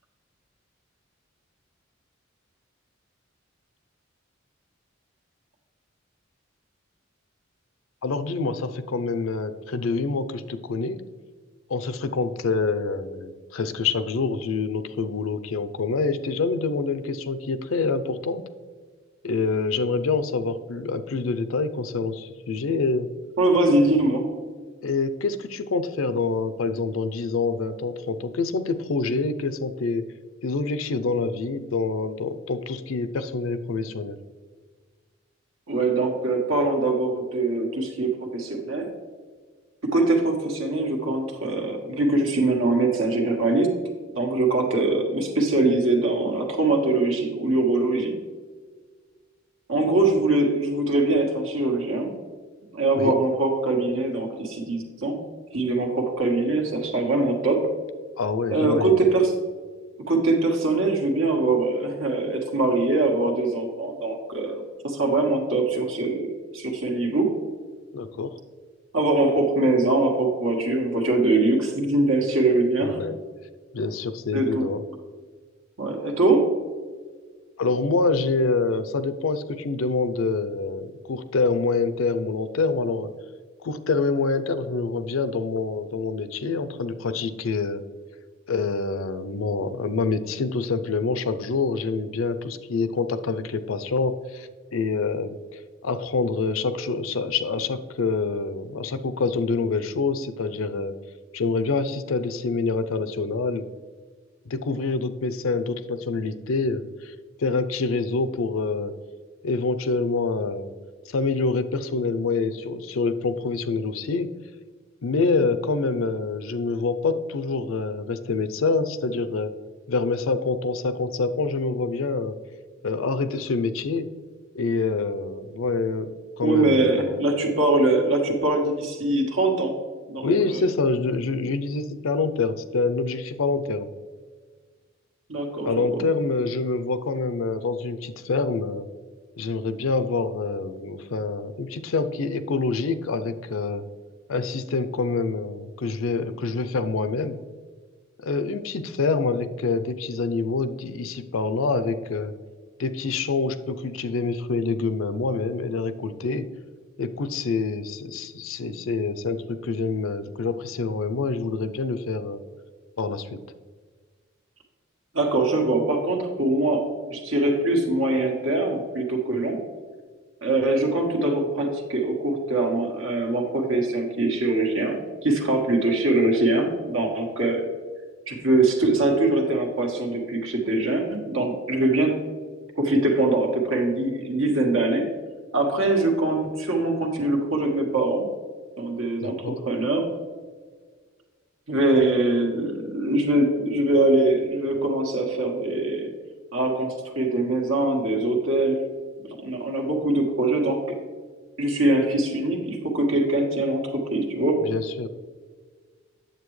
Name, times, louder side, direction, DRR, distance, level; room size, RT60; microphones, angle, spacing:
voice 1, 8.0-11.0 11.7-18.4 19.2-23.1 24.8-30.0 30.4-34.2 52.9-53.2 58.2-59.0 67.9-68.3 72.8-73.2 73.7-74.8 77.6-83.1 83.6-87.8 88.5-101.0 101.3-103.6 104.5-107.1 107.4-108.9 109.4-110.7 111.1-114.3 115.0-119.5 119.9-122.4 122.8-124.1 124.5-126.1 126.4-127.1 130.2-133.9 135.6-138.9 139.4-143.8 144.3-147.4 148.2-152.3 152.8-156.5 157.0-162.4 163.0-163.4 189.2-189.6 204.7-205.1, left 4 dB, 85° left, 11 dB, 0.5 m, -26 dB
voice 2, 23.4-24.3 35.7-38.9 39.8-43.7 44.1-48.1 49.7-52.1 52.7-55.2 55.5-57.7 58.5-59.3 60.1-64.5 64.8-66.2 66.5-67.3 68.9-73.0 74.3-74.7 75.8-76.5 126.4-129.7 130.1-130.6 135.3-136.0 165.1-169.6 170.4-177.6 178.3-182.1 182.8-185.1 185.5-188.3 188.8-190.1 191.7-196.1 196.5-198.8 199.4-200.8 201.6-204.6, right 2 dB, 85° right, 1 dB, 1.5 m, -23 dB
9.1 x 7.5 x 3.2 m, 1.5 s
head